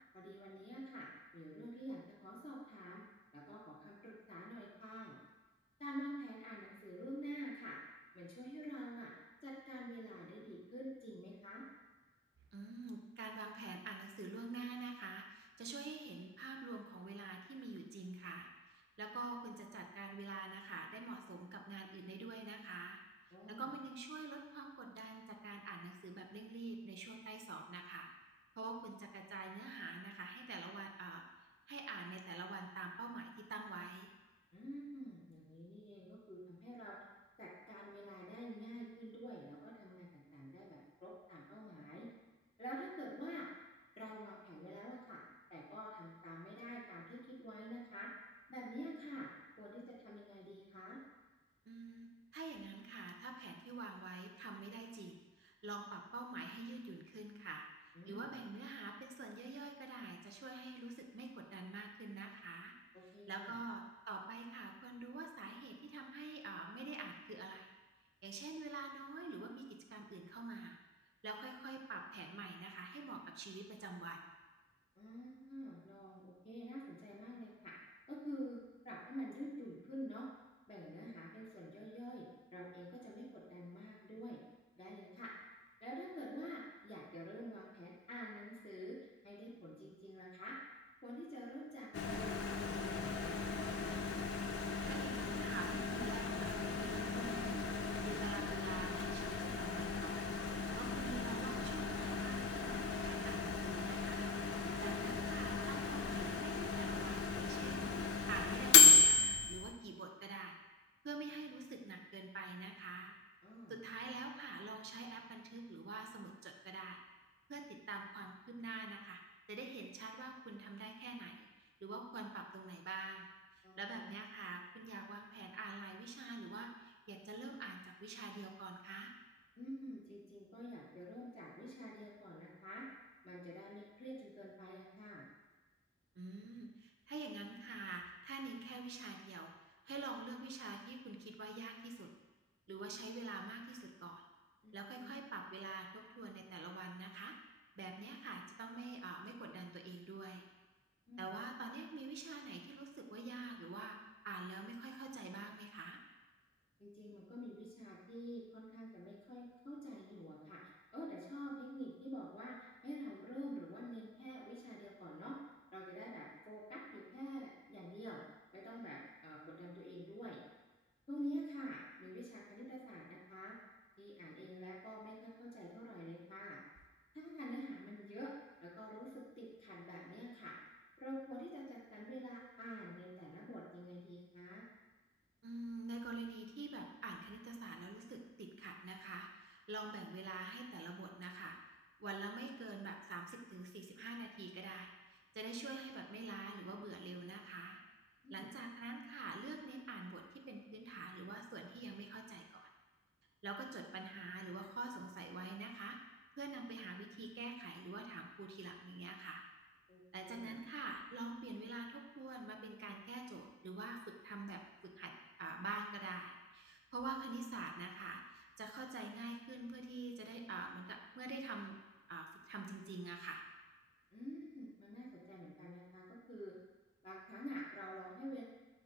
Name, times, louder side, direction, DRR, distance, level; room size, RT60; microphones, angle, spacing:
voice 1, 0.1-1.1 1.3-3.0 3.3-5.2 5.8-7.8 8.1-9.1 9.4-11.6 23.3-23.7 34.5-37.0 37.4-42.1 42.6-43.5 44.0-45.2 45.5-48.1 48.5-49.3 49.6-51.0 57.9-58.3 63.1-63.6 75.0-77.7 78.1-78.6 78.8-80.2 80.7-82.2 82.5-84.4 84.8-85.3 85.8-90.5 91.0-92.4 92.7-94.0 104.6-104.8 113.4-113.7 123.6-124.1 129.6-132.8 133.2-135.2 144.6-145.2 151.1-151.4 156.8-160.6 160.9-165.3 165.7-168.2 168.5-170.4 171.1-173.5 174.0-176.6 177.1-178.3 178.6-180.5 181.0-184.6 198.2-198.5 209.9-210.6 224.1-226.5 227.0-228.4, equal, 30° left, -4 dB, 0.6 m, -49 dB
voice 2, 12.5-18.5 18.7-23.0 23.5-28.1 28.6-31.2 31.7-34.1 51.7-57.7 58.0-62.8 63.3-67.7 68.2-70.8 71.2-74.3 94.8-97.7 98.0-100.2 100.7-104.3 104.8-107.9 108.3-110.6 111.0-113.2 113.7-117.0 117.5-119.2 119.5-121.5 121.8-123.3 123.8-129.1 136.2-139.5 139.9-142.1 142.7-144.2 144.7-147.4 147.8-150.5 151.2-154.0 154.2-156.0 185.4-191.6 192.0-197.8 198.3-202.7 203.4-206.0 206.4-209.4 210.1-215.1 215.4-221.8 222.1-223.4, right 3 dB, 60° right, 3 dB, 0.4 m, -47 dB
Microwave oven, 91.9-109.7, left 4 dB, 80° left, 0.3 m, -34 dB
4.7 x 2.1 x 3.9 m, 1.1 s
head